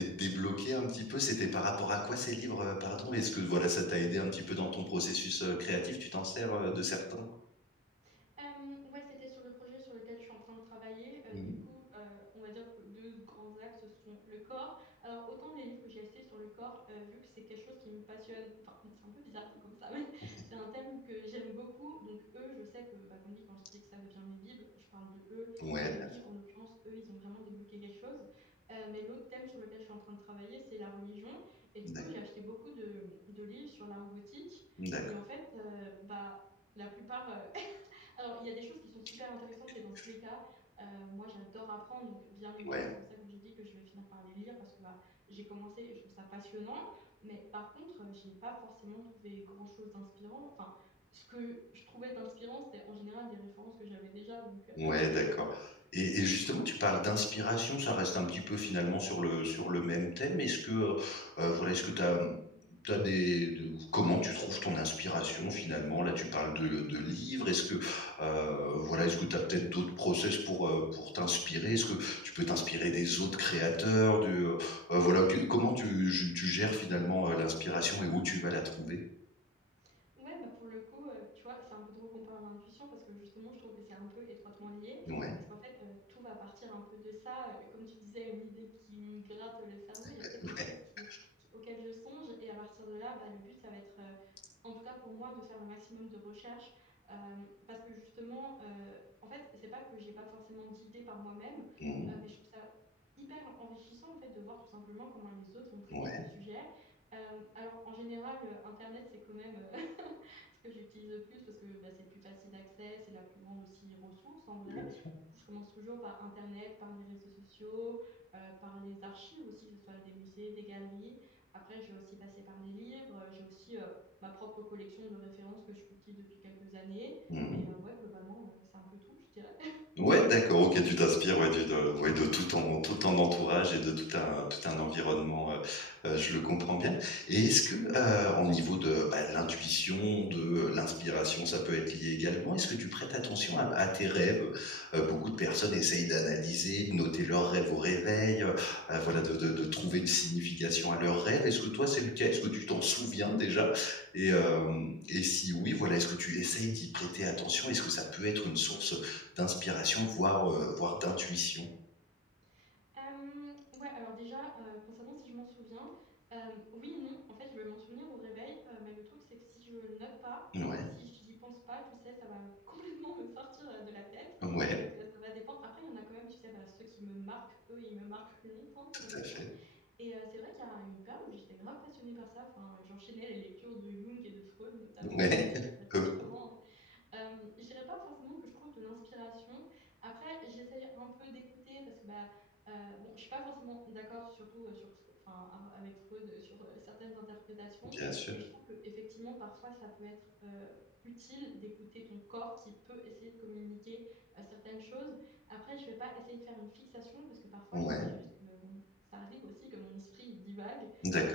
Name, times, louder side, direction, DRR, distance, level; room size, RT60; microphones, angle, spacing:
voice 1, 0.0-7.3 11.3-11.6 25.6-25.9 31.8-32.0 34.8-35.0 42.6-42.9 54.8-62.3 62.8-79.0 85.1-85.4 90.4-90.5 101.8-102.1 105.9-106.2 114.7-114.8 127.3-127.6 130.0-161.7 170.5-170.9 174.4-174.8 178.9-179.5 185.0-185.4 185.9-186.1 197.9-198.3 207.7-208.1 211.0-211.3, left 1 dB, 60° left, 0 dB, 3.5 m, -32 dB
voice 2, 8.0-36.4 36.7-54.9 79.8-94.3 94.6-102.7 103.2-123.9 124.2-127.1 127.5-129.8 162.5-169.2 169.5-170.4 170.7-194.9 195.3-200.1 200.4-200.8 201.0-208.8 209.1-211.3, equal, 40° right, -1 dB, 4.1 m, -49 dB
17.0 x 11.0 x 2.2 m, 0.70 s
head